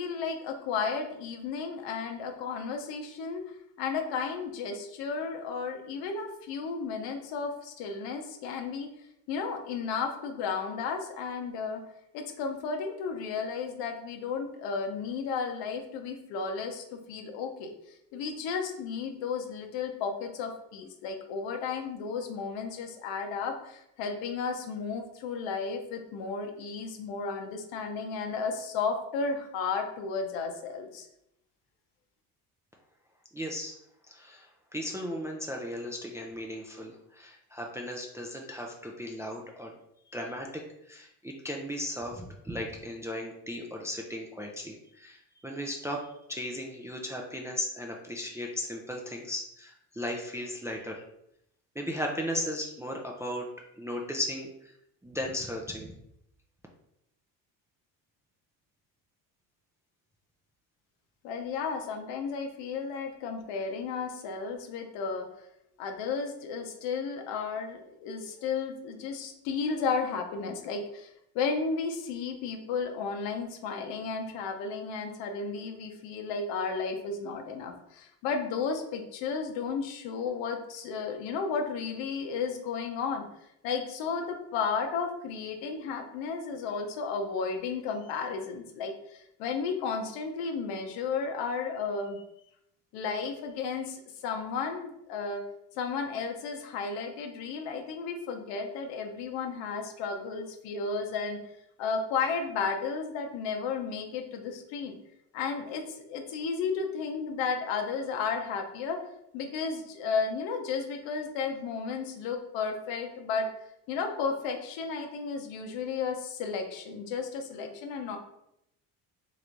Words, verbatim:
feel like a quiet evening and a conversation and a kind gesture or even a few minutes of stillness can be, you know, enough to ground us. And uh, it's comforting to realize that we don't uh, need our life to be flawless to feel okay. We just need those little pockets of peace. Like over time, those moments just add up, helping us move through life with more ease, more understanding, and a softer heart towards ourselves. Yes, peaceful moments are realistic and meaningful. Happiness doesn't have to be loud or dramatic, it can be soft, like enjoying tea or sitting quietly. When we stop chasing huge happiness and appreciate simple things, life feels lighter. Maybe happiness is more about noticing than searching. Well, yeah, sometimes I feel that comparing ourselves with uh, others uh, still are is still just steals our happiness. Like when we see people online smiling and traveling, and suddenly we feel like our life is not enough. But those pictures don't show what's uh, you know what really is going on. Like so, the part of creating happiness is also avoiding comparisons. Like when we constantly measure our uh, life against someone uh, someone else's highlighted reel, I think we forget that everyone has struggles, fears, and uh, quiet battles that never make it to the screen. And it's it's easy to think that others are happier because uh, you know just because their moments look perfect. But you know perfection, I think, is usually a selection, just a selection, and not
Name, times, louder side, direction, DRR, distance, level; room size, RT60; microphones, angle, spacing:
voice 1, 0.0-3.5 3.8-8.9 9.3-11.8 12.1-17.7 18.1-31.1 61.2-65.3 65.8-71.1 71.3-83.2 83.6-92.2 92.9-95.4 95.7-101.4 101.8-105.0 105.3-109.0 109.3-113.5 113.9-118.2, left 5 dB, 80° left, 4 dB, 0.9 m, -33 dB
voice 2, 33.3-33.8 34.1-39.7 40.1-51.0 51.8-53.5 53.8-54.7 55.0-55.9, left 1 dB, 5° right, 0 dB, 0.3 m, -36 dB
3.3 x 3.1 x 3.8 m, 0.79 s
cardioid pair, 110°, 43 cm